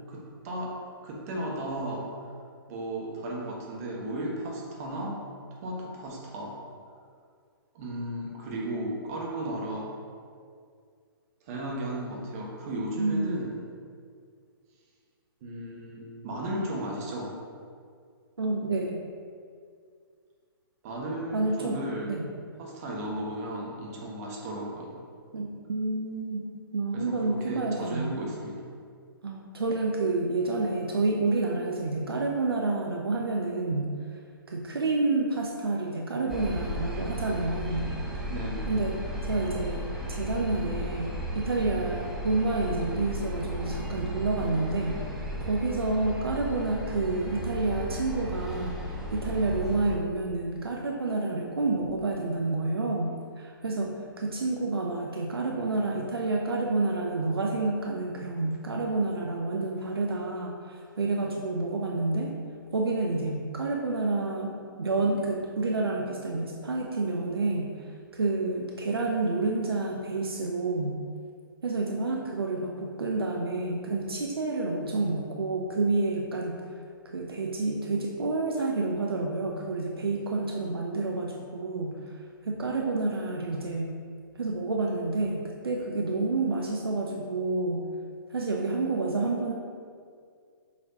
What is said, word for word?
그따 그때마다 뭐 다른 것 같은데 오일 파스타나 토마토 파스타, 음 그리고 까르보나라 다양하게 하는 것 같아요. 그리고 요즘에는 음 마늘종 아시죠? 어, 네. 마늘좀, 마늘종을 네. 파스타에 넣어 먹으면 엄청 맛있더라고요. 음, 그렇구나. 그래서 한번 그렇게 자주 해봐야겠네요. 해보고 있습니다. 아, 저는 그 예전에 저희 우리나라에서 이제 까르보나라라고 하면은 그 크림 파스타를 이제 까르보나라라고 하잖아요. 네네. 근데 제가 이제 재작년에 이탈리아 로마에 이제 일이 있어가지고 잠깐 놀러 갔는데 거기서 까르보나 그 이탈리아 친구가 이탈리아 로마에 오면은 까르보나라를 꼭 먹어봐야 된다는 거예요. 그래서 그 친구가 막 이렇게 까르보나라 이탈리아 까르보나라는 너가 생각하는 그런 까르보나라랑 완전 다르다 막 이래가지고 먹어봤는데 거기는 이제 까르보나라 면 그 우리나라랑 비슷한 이제 스파게티 면에 그 계란 노른자 베이스로 해서 이제 막 그거를 막 볶은 다음에 그 치즈를 엄청 넣고 그 위에 약간 그 돼지 돼지 볼살이라고 하더라고요. 그걸 이제 베이컨처럼 만들어가지고 그 까르보나라를 이제 해서 먹어봤는데 그때 그게 너무 맛있어가지고 사실 여기 한국 와서 한번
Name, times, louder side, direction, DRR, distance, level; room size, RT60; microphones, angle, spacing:
voice 1, 0.1-0.7 1.0-2.1 2.7-5.2 5.6-6.5 7.7-9.9 11.4-13.6 15.4-17.3 20.8-22.2 22.6-24.9 26.9-28.7 38.3-38.6, right 1 dB, 40° right, -3 dB, 1.5 m, -35 dB
voice 2, 13.0-13.3 18.4-19.0 21.3-22.2 25.3-26.5 26.7-28.2 29.2-33.9 34.5-37.9 38.7-45.0 45.5-48.7 49.1-62.3 62.7-71.0 71.6-76.6 77.0-83.9 84.3-87.8 88.3-89.5, right 3 dB, 80° right, 0 dB, 0.7 m, -29 dB
sound 1, 36.3-50.0, equal, ahead, 0.9 m, -35 dB
6.0 x 6.0 x 2.9 m, 2.2 s
figure-of-eight pair, 130°, 12 cm